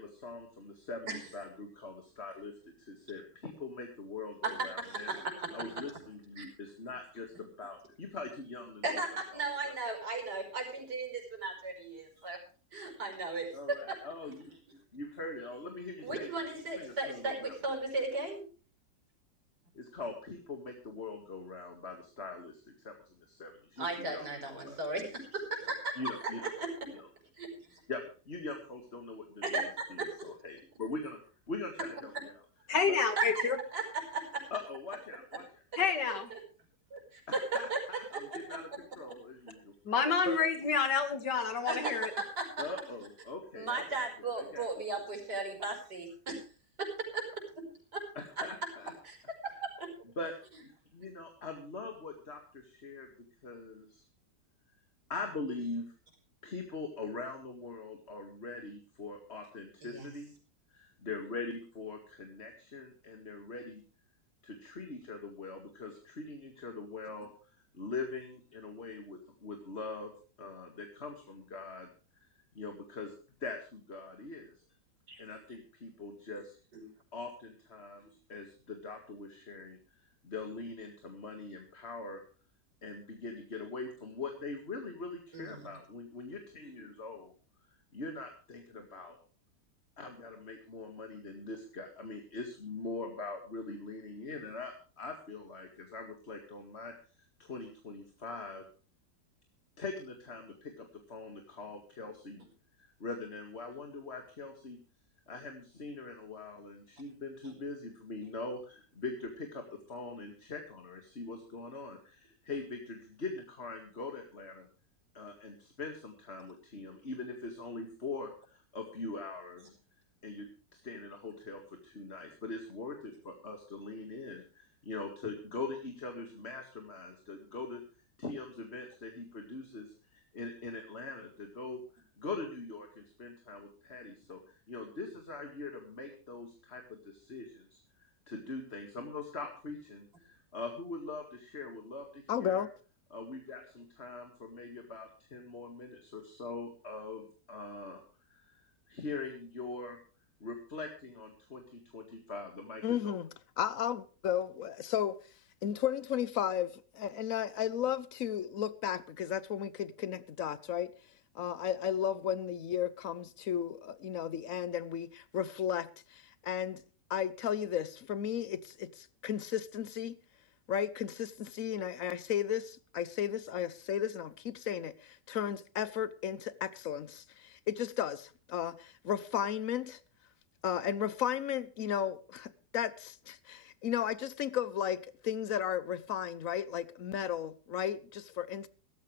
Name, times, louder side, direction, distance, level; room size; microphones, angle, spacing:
voice 1, 0.0-5.1 5.5-9.0 9.3-9.4 12.2-12.3 13.5-14.5 14.9-16.3 16.8-17.5 19.7-25.0 26.0-26.5 27.0-27.1 27.9-31.2 31.5-32.3 32.9-33.0 34.5-35.4 37.3-39.7 40.2-40.4 42.6-44.6 48.2-48.9 50.2-53.1 53.4-54.0 55.1-55.9 56.4-60.3 60.7-63.8 64.4-67.3 67.7-70.1 70.4-71.9 72.5-73.1 73.4-74.5 75.2-76.6 77.1-79.8 80.2-82.2 82.8-87.3 87.9-89.2 90.0-96.9 97.4-98.7 99.8-102.4 102.8-104.8 105.3-114.7 115.1-119.7 120.2-124.4 124.8-127.8 128.2-131.8 132.2-137.8 138.3-142.6 143.1-148.0 148.3-150.0 150.4-153.2, left 3 dB, 40° left, 2.3 m, -42 dB
voice 2, 4.4-5.7 6.4-6.5 8.8-12.4 12.7-14.0 16.0-18.4 23.8-26.0 26.6-26.7 27.4-27.8 29.4-30.3 33.2-33.4 33.7-34.5 35.7-35.8 36.1-36.4 36.9-37.8 38.1-38.6 41.7-42.7 43.6-46.5 46.8-47.3 47.6-47.7 47.9-48.0 48.4-48.5 49.0-49.2 49.4-49.9 59.8-60.1 75.1-75.2 76.7-76.9 85.3-85.8 102.4-102.5 107.4-107.5 119.6-119.7, right 3 dB, 75° right, 5.7 m, -36 dB
voice 3, 32.7-33.6 35.8-36.3 39.9-42.1, left 5 dB, 85° left, 2.6 m, -29 dB
voice 4, 142.3-142.7 152.8-153.3 153.6-155.2 155.6-160.9 161.3-166.8 167.1-170.2 170.7-180.0 180.6-188.7, left 10 dB, 60° left, 1.1 m, -34 dB
17.0 x 14.5 x 3.4 m
omnidirectional pair, 1.8 m